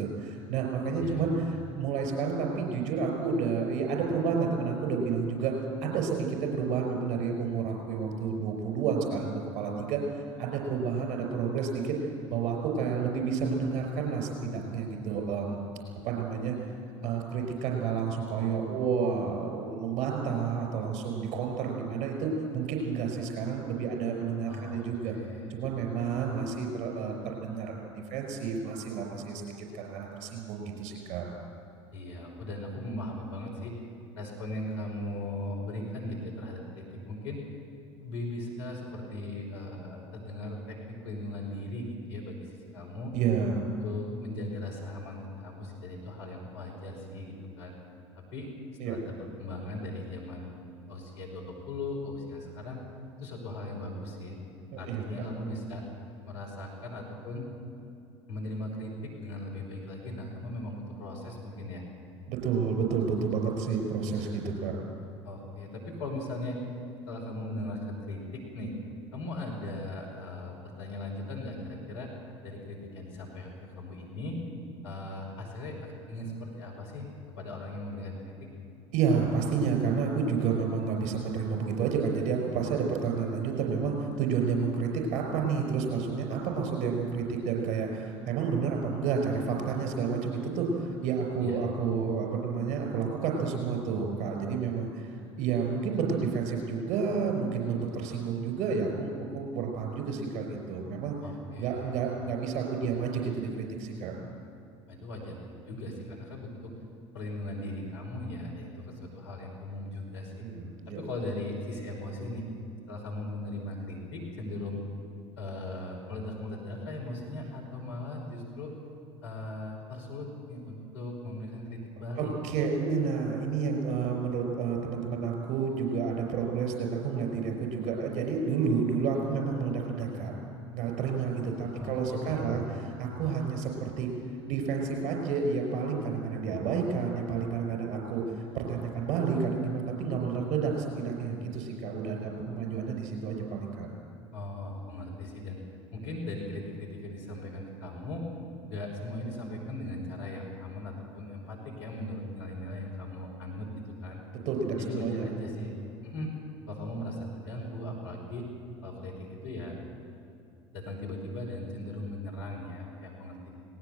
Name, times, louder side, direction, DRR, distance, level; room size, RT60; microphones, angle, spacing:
voice 1, 0.0-5.5 5.8-12.0 12.3-15.6 16.0-16.5 17.0-25.1 25.5-31.2 43.1-43.6 48.8-48.9 54.7-55.2 62.3-64.7 78.9-95.1 95.4-101.2 101.6-104.1 110.4-111.0 122.2-130.3 130.7-143.9 154.3-155.8, right 5 dB, 55° right, 2 dB, 5.1 m, -30 dB
voice 2, 1.0-1.3 24.5-25.5 26.0-26.4 31.9-33.7 34.2-37.4 38.0-43.1 43.6-47.7 48.3-48.5 48.8-50.5 50.9-52.8 53.2-54.4 54.8-55.8 56.3-57.5 58.3-61.8 65.2-66.7 67.1-68.7 69.1-72.1 72.4-74.4 74.8-77.1 77.4-78.5 91.4-91.6 101.2-102.0 104.9-105.4 105.7-106.7 107.1-110.4 110.9-112.4 112.9-114.8 115.4-118.7 119.2-122.3 131.5-132.8 144.3-145.6 145.9-148.2 148.7-154.2 154.8-155.7 156.0-156.3 156.7-158.5 158.8-159.8 160.7-163.5, left 1 dB, 70° left, -1 dB, 5.3 m, -38 dB
18.5 x 18.5 x 7.8 m, 2.6 s
figure-of-eight pair, 65°, 15 cm